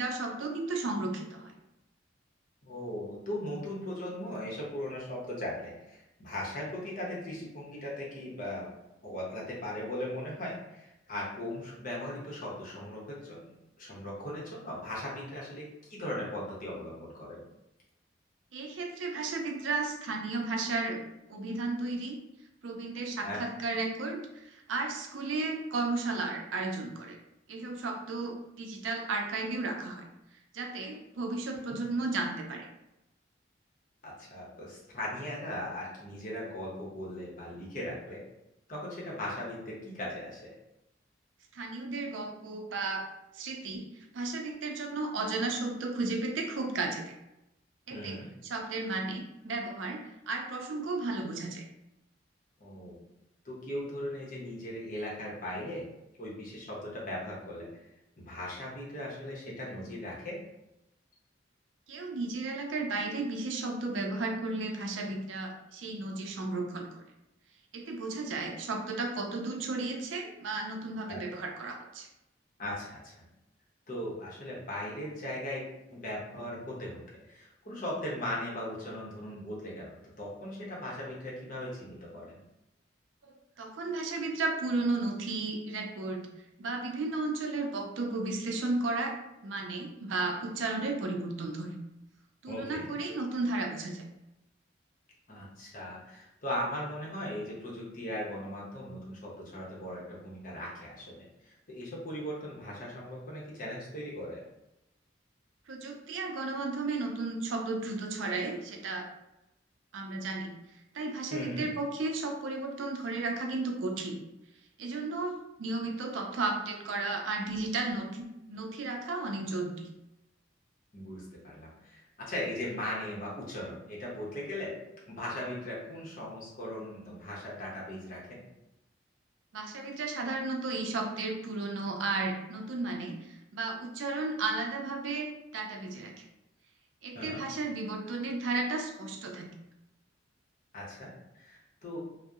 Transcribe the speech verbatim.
দেওয়া সত্ত্বেও কিন্তু সংরক্ষিত হয়। ও, তো নতুন প্রজন্ম এসব পুরোনো শব্দ জানলে ভাষার প্রতি তাদের দৃষ্টিভঙ্গিটাতে কি বা বদলাতে পারে বলে মনে হয়? আর কম স ব্যবহৃত শব্দ সংরক্ষের জ সংরক্ষণের জন্য ভাষাবিদরা আসলে কি ধরনের পদ্ধতি অবলম্বন করেন? এক্ষেত্রে ভাষাবিদরা স্থানীয় ভাষার অভিধান তৈরি, প্রবীণদের হ্যাঁ। সাক্ষাৎকার রেকর্ড আর স্কুলে কর্মশালার আয়োজন করে। এসব শব্দ ডিজিটাল আর্কাইভেও রাখা হয়, যাতে ভবিষ্যৎ প্রজন্ম জানতে পারে। আচ্ছা, তো স্থানীয়রা আর কি নিজেরা গল্প বললে বা লিখে রাখলে তখন সেটা ভাষাবিদদের কি কাজে আসে? স্থানীয়দের গল্প বা স্মৃতি ভাষাবিদদের জন্য অজানা শব্দ খুঁজে পেতে খুব কাজে দেয়। হুম, এতে হুম। শব্দের মানে, ব্যবহার আর প্রসঙ্গ ভালো বোঝা যায়। ও, তো কেউ ধরুন এই যে নিজের এলাকার বাইরে ওই বিশেষ শব্দটা ব্যবহার করলে ভাষাবিদরা আসলে সেটা নজির রাখেন? কেউ নিজের এলাকার বাইরে বিশেষ শব্দ ব্যবহার করলে ভাষাবিদরা সেই নজির সংরক্ষণ করেন। এতে বোঝা যায় শব্দটা কতদূর ছড়িয়েছে বা নতুনভাবে হ্যাঁ। ব্যবহার করা হচ্ছে। আচ্ছা, আচ্ছা। তো আসলে বাইরের জায়গায় ব্যবহার হতে, হতে কোন শব্দের মানে বা উচ্চারণ ধরুন বদলে গেল। তো তখন সেটা ভাষাবিদরা কিভাবে চিহ্নিত করেন? তখন ভাষাবিদরা পুরনো নথি, রেকর্ড বা বিভিন্ন অঞ্চলের বক্তব্য বিশ্লেষণ করা মানে বা উচ্চারণের পরিবর্তন ধরে তুলনা ওকে। করেই নতুন ধারা বোঝা যায়। আচ্ছা। তো আমার মনে হয় এই যে প্রযুক্তি আর গণমাধ্যম নতুন শব্দ ছড়াতে বড় একটা ভূমিকা রাখে আসলে। তো এসব পরিবর্তন ভাষা সংরক্ষণে কি চ্যালেঞ্জ তৈরি করে? প্রযুক্তি আর গণমাধ্যমে নতুন শব্দ দ্রুত ছড়ায়, সেটা আমরা জানি। তাই হুম, হুম। ভাষাবিদদের পক্ষে সব পরিবর্তন ধরে রাখা কিন্তু কঠিন। এজন্য নিয়মিত তথ্য আপডেট করা আর ডিজিটাল নথি নথি রাখা অনেক জরুরি। বুঝতে পারলাম। আচ্ছা, এই যে মানে বা উচ্চারণ এটা বদলে গেলে ভাষাবিদরা কোন সংস্করণ ভাষার ডাটাবেজ রাখেন? ভাষাবিদরা সাধারণত এই শব্দের পুরনো আর নতুন মানে বা উচ্চারণ আলাদাভাবে ডাটাবেজে রাখে। এতে হ্যাঁ। ভাষার বিবর্তনের ধারাটা স্পষ্ট থাকে। আচ্ছা। তো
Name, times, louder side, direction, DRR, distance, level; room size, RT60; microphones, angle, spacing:
voice 1, 0.0-1.5 18.5-21.0 21.3-22.2 22.6-27.2 27.5-30.1 30.5-32.7 41.5-43.1 43.3-43.9 44.1-47.1 47.9-51.7 61.9-67.0 67.7-72.1 83.2-86.3 86.6-89.2 89.4-91.7 92.4-94.1 105.7-109.1 109.9-110.5 110.9-114.2 114.8-119.9 129.5-136.3 137.0-139.5, right 3 dB, 90° right, 3 dB, 0.4 m, -34 dB
voice 2, 2.6-8.7 9.0-17.4 23.2-23.4 34.0-38.2 38.7-40.5 47.9-48.3 52.6-53.0 53.4-55.8 56.2-57.9 58.2-60.4 71.1-71.2 72.6-73.2 73.9-75.6 75.9-77.0 77.3-82.4 92.5-92.9 95.3-104.4 111.3-111.7 120.9-124.7 125.1-128.4 137.1-137.4 140.7-142.0, left 1 dB, 45° left, -5 dB, 0.7 m, -38 dB
2.7 x 2.0 x 2.3 m, 0.90 s
head